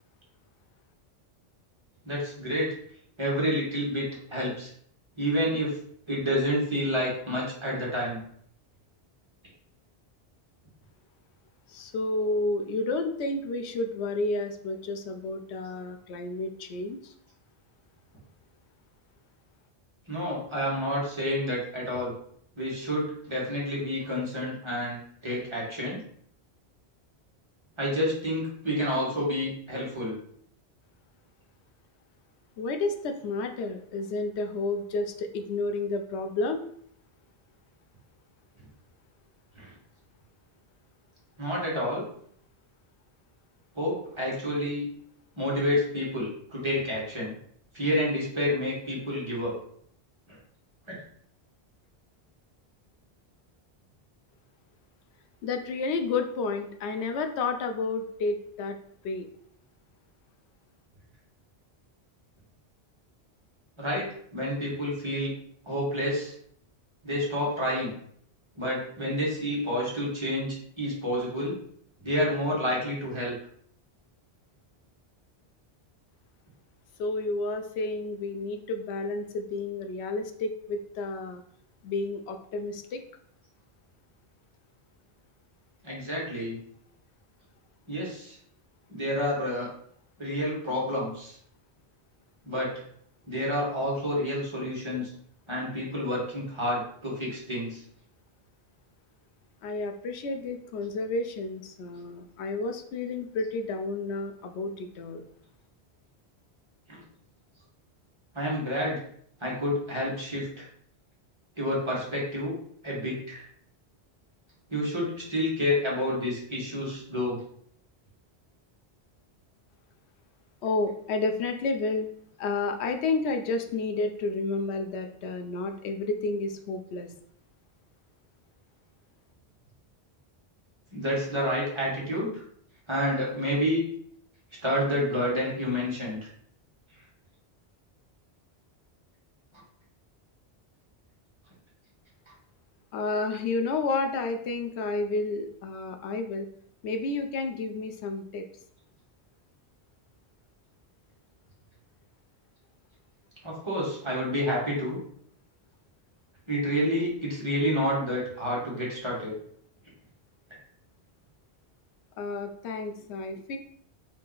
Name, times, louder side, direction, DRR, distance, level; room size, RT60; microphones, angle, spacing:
voice 1, 2.0-2.7 3.2-4.7 5.2-5.8 6.1-8.2 20.1-22.1 22.6-26.0 27.8-30.2 39.6-39.7 41.4-42.0 43.7-44.8 45.4-47.3 47.7-49.5 50.3-50.4 50.9-51.0 63.8-65.3 65.6-66.3 67.0-67.9 68.6-71.6 72.0-73.4 85.8-86.6 87.9-88.4 88.9-89.7 90.2-91.3 92.4-92.7 93.3-95.1 95.5-97.8 106.9-107.0 108.3-109.0 109.4-110.7 111.6-112.5 112.8-113.4 114.7-117.4 130.9-132.4 132.9-133.8 134.6-136.2 153.4-155.0 156.5-159.4, equal, 25° right, -5 dB, 1.4 m, -29 dB
voice 2, 11.7-17.1 32.6-36.6 55.4-58.8 59.0-59.3 77.0-81.4 81.8-83.0 99.6-105.2 120.6-122.1 122.4-127.1 142.9-146.5 146.8-148.5 162.2-163.6, left 3 dB, 90° left, 6 dB, 0.9 m, -31 dB
3.7 x 2.8 x 3.9 m, 0.64 s
omnidirectional pair, 1.1 m